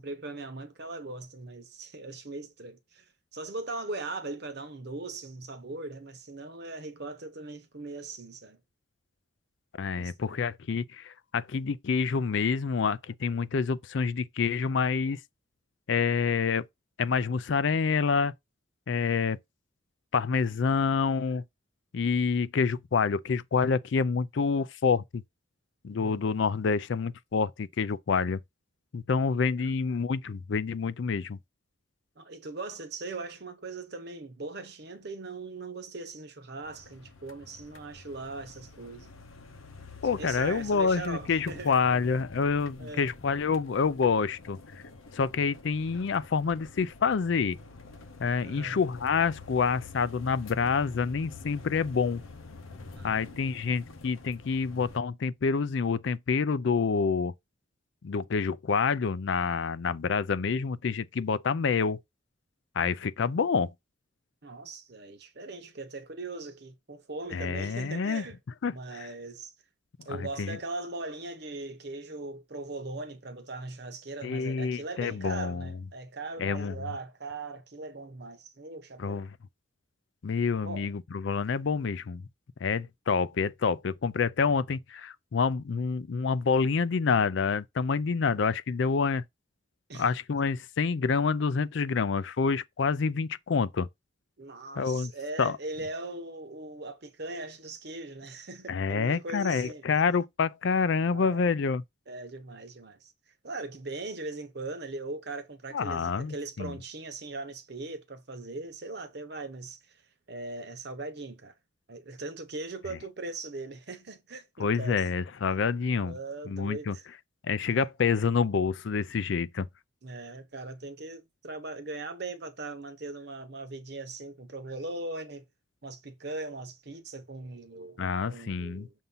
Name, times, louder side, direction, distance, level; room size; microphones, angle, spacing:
voice 1, 0.0-3.0 3.3-8.6 9.9-10.4 25.9-26.3 29.6-29.9 32.2-39.1 40.1-41.8 42.8-43.1 48.4-48.8 53.0-53.4 64.4-68.4 68.6-69.5 70.0-79.2 80.6-80.9 89.9-90.1 94.4-99.8 100.9-101.5 102.1-103.1 103.4-110.0 110.3-111.5 111.9-115.0 116.0-117.0 120.0-125.4 125.8-128.9, right 2 dB, 50° right, 0.9 m, -40 dB
voice 2, 9.8-15.2 15.9-16.6 17.0-18.3 18.9-19.4 20.1-21.4 21.9-25.2 25.8-28.4 28.9-31.4 40.0-44.6 45.1-47.6 48.2-52.2 53.0-57.3 58.0-62.0 62.8-63.7 67.3-68.2 68.6-69.1 70.1-70.6 74.2-75.7 76.4-76.7 79.0-79.3 80.2-82.2 82.6-89.2 89.9-93.9 94.8-95.1 95.4-95.6 98.7-101.8 105.7-106.8 114.6-116.2 116.5-116.9 117.4-119.7 128.0-128.9, left 5 dB, 60° left, 0.4 m, -27 dB
sound 1, 36.6-55.0, left 3 dB, 85° left, 0.8 m, -48 dB
6.8 x 2.7 x 5.4 m
head